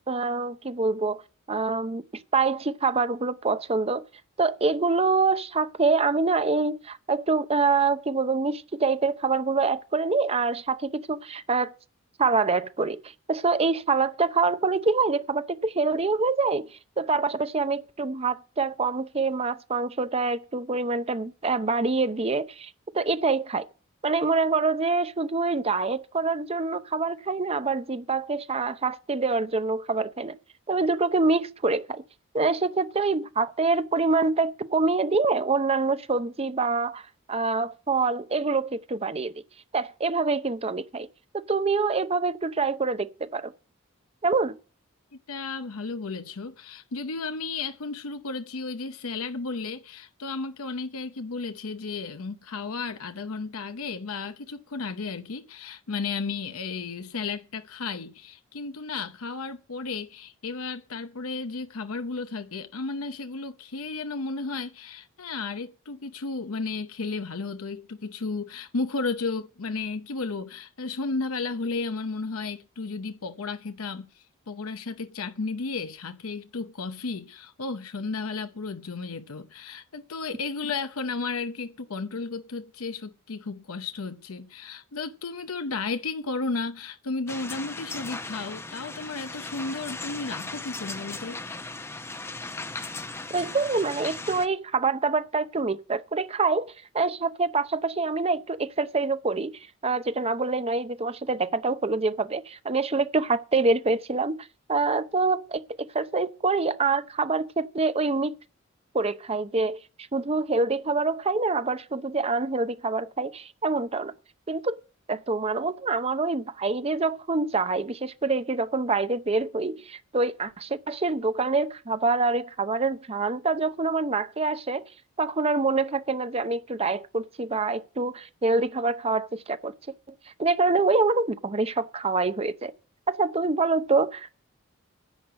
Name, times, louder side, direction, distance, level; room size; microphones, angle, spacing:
voice 1, 0.1-1.2 1.5-2.0 2.3-4.0 4.4-11.7 12.2-23.7 24.0-30.4 30.7-32.0 32.3-39.4 39.7-41.1 41.3-43.5 44.2-44.6 93.3-104.4 104.7-108.4 108.9-109.8 110.1-114.1 114.5-114.8 115.1-124.9 125.2-129.7 130.4-132.7 133.1-134.4, right 3 dB, 30° right, 0.7 m, -25 dB
voice 2, 45.3-91.4, left 4 dB, 90° left, 0.8 m, -33 dB
sound 1, 87.3-94.5, left 3 dB, 10° left, 0.7 m, -37 dB
10.5 x 7.7 x 7.5 m
head